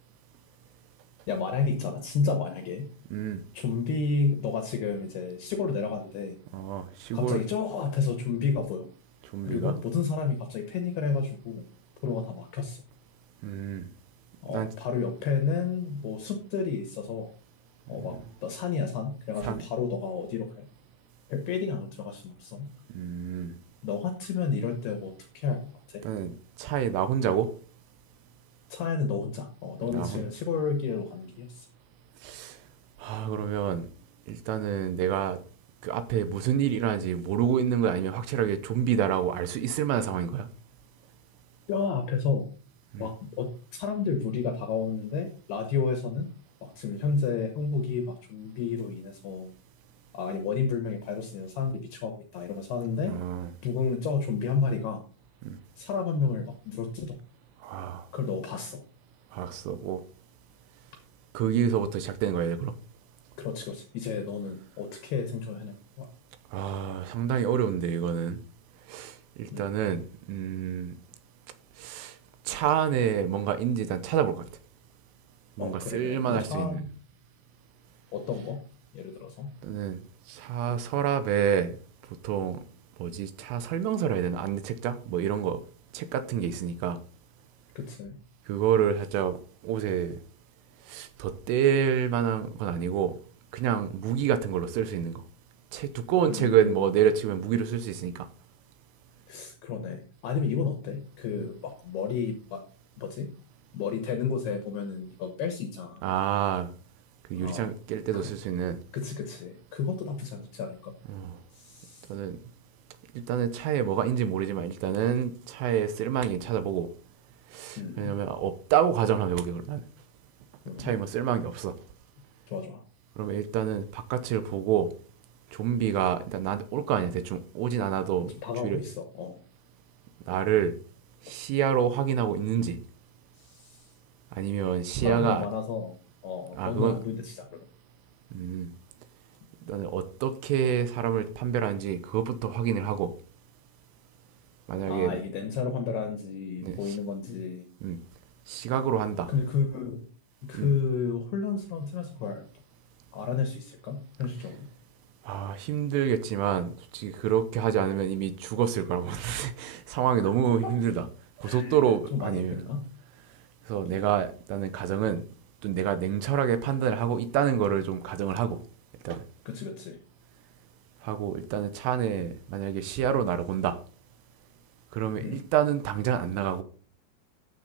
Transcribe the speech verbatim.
야, 만약에 있잖아. 진짜 만약에. 음, 좀비, 너가 지금 이제 시골로 내려갔는데, 아, 갑자기 시골 저 앞에서 좀비가 보여. 그리고 좀비가? 모든 사람이 갑자기 패닉을 해가지고, 도로가 다 막혔어. 음, 난, 어, 바로 옆에는 뭐 숲들이 있어서, 어, 막, 너 산이야, 산. 그래가지고 산, 바로 너가 어디로 가? 빌딩 안으로 들어갈 순 없어. 음, 너 같으면 이럴 때 뭐 어떻게 할 것 같아? 나는 차에 나 혼자고? 차에는 너 혼자. 어, 너는 나 혼, 지금 시골길로 가는 길이었어. 아, 그러면, 일단은 내가 그 앞에 무슨 일이 일어나는지 모르고 있는 거야? 아니면 확실하게 좀비다라고 알 수 있을 만한 상황인 거야? 뼈 앞에서 음, 막 어, 사람들 무리가 다가오는데 라디오에서는 막 지금 현재 한국이 막 좀비로 인해서 아, 아니 원인 불명의 바이러스로 인해서 사람들이 미쳐가고 있다 이러면서 하는데 아, 누군가 저 좀비 한 마리가 음, 사람 한 명을 막 물어뜯어. 아, 그걸 너 봤어. 알았어. 뭐, 거기서부터 시작되는 거야, 그럼? 그렇지, 그렇지. 이제 너는 어떻게 생존해낼 거야? 아, 상당히 어려운데, 이거는. 음, 일단은, 음, 차 안에 뭔가 있는지 일단 찾아볼 것 같아. 어, 뭔가 그래. 너 쓸만할 수 차 있는. 어떤 거? 예를 들어서. 일단은, 차 서랍에 보통, 뭐지, 차 설명서라 해야 되나? 안내 책자? 뭐 이런 거, 책 같은 게 있으니까, 그치. 그거를 살짝 옷에 덧댈 만한 건 아니고, 그냥 무기 같은 걸로 쓸 수 있는 거. 책, 두꺼운 음, 책은 뭐 내려치면 무기로 쓸 수 있으니까. 그러네. 아니면 이건 어때? 그 막 머리 막 뭐지? 머리 대는 곳에 보면은 이거 뺄 수 있잖아. 아, 그 어, 유리창 깰 때도 쓸 수 있는. 그치, 그치. 그것도 나쁘지 않지 않을까? 어, 일단은 일단은 차에 뭐가 있는지 모르지만 일단은 차에 쓸만한 게 찾아보고. 음, 왜냐면 없다고 가정을 한번 해보게 그러면 차에 뭐 쓸만한 게 없어. 좋아, 좋아. 그러면 일단은 바깥을 보고 좀비가 일단 나한테 올 거 아니야. 대충 오진 않아도 다가오고 주위를 있어. 어, 나를 시야로 확인하고 있는지 아니면 사람들이 시야가 많아서 어 아 너무 안 그건 보이는데 진짜 그래. 음 일단은 어떻게 사람을 판별하는지 그것부터 확인을 하고 만약에 아, 이게 냄새로 판별하는지 네, 시, 보이는 건지. 음, 시각으로 한다. 근데 그, 음, 그 혼란스러운 틈에서 그걸 알아낼 수 있을까? 현실적으로. 아 힘들겠지만 솔직히 그렇게 하지 않으면 이미 죽었을 거라고 상황이 너무 힘들다. 고속도로 좀 많이 아니면 힘들나? 그래서 내가 일단은 가정은 좀 내가 냉철하게 판단을 하고 있다는 거를 좀 가정을 하고 일단은 그치, 그치. 하고 일단은 차 안에 만약에 시야로 나를 본다. 그러면 음, 일단은 당장 안 나가고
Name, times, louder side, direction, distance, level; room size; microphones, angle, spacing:
voice 1, 1.3-2.9 3.5-6.4 7.1-8.9 9.4-11.6 12.0-12.9 14.4-17.3 17.9-20.7 21.3-22.7 23.8-25.6 25.9-26.0 28.7-31.7 41.7-42.5 43.0-46.3 46.6-49.5 50.1-53.2 53.6-55.0 55.8-57.2 58.1-58.8 63.4-66.1 69.5-69.7 75.6-76.9 78.1-78.6 78.9-79.5 87.8-88.2 96.3-96.8 99.3-102.6 103.0-103.3 103.7-106.0 107.3-107.7 108.1-108.3 108.9-110.9 111.5-112.1 117.8-118.2 120.7-120.9 122.5-122.8 128.2-129.4 133.4-133.9 135.0-136.0 136.2-137.6 144.9-147.7 149.3-150.1 150.4-152.5 153.1-154.7 160.2-160.3 160.6-160.7 161.4-161.8 162.1-162.9 169.5-170.0 175.2-175.4, left 5 dB, 75° left, 2.5 m, -31 dB
voice 2, 3.1-3.4 6.5-7.4 9.3-9.7 13.4-13.8 14.5-14.7 19.4-19.6 22.9-23.5 26.0-26.3 26.6-27.5 29.9-30.3 32.2-32.6 33.0-33.9 34.3-35.4 35.8-40.5 42.9-43.1 53.1-53.5 55.4-55.6 57.6-58.1 59.3-60.0 61.3-62.7 66.5-68.4 68.9-70.9 71.8-72.1 72.5-74.4 75.6-76.8 79.6-80.0 80.3-81.8 82.2-82.6 83.0-85.6 85.9-87.0 88.5-89.4 89.6-90.2 90.9-93.1 93.5-95.2 95.7-98.3 101.4-101.5 106.0-106.7 107.3-108.8 111.1-111.4 112.1-112.4 113.2-116.9 117.5-119.8 120.8-121.7 123.2-124.9 125.5-128.3 128.6-128.8 130.3-130.8 131.3-132.8 134.4-135.5 136.6-137.0 138.3-138.7 139.7-143.1 144.7-145.1 146.6-146.8 147.8-148.0 148.5-149.3 150.5-150.7 155.3-161.0 161.4-162.6 163.7-165.2 165.6-168.6 169.0-169.2 171.0-173.8 174.9-176.6, right 9 dB, 80° right, 3.3 m, -28 dB
13.0 x 7.5 x 4.1 m
omnidirectional pair, 6.0 m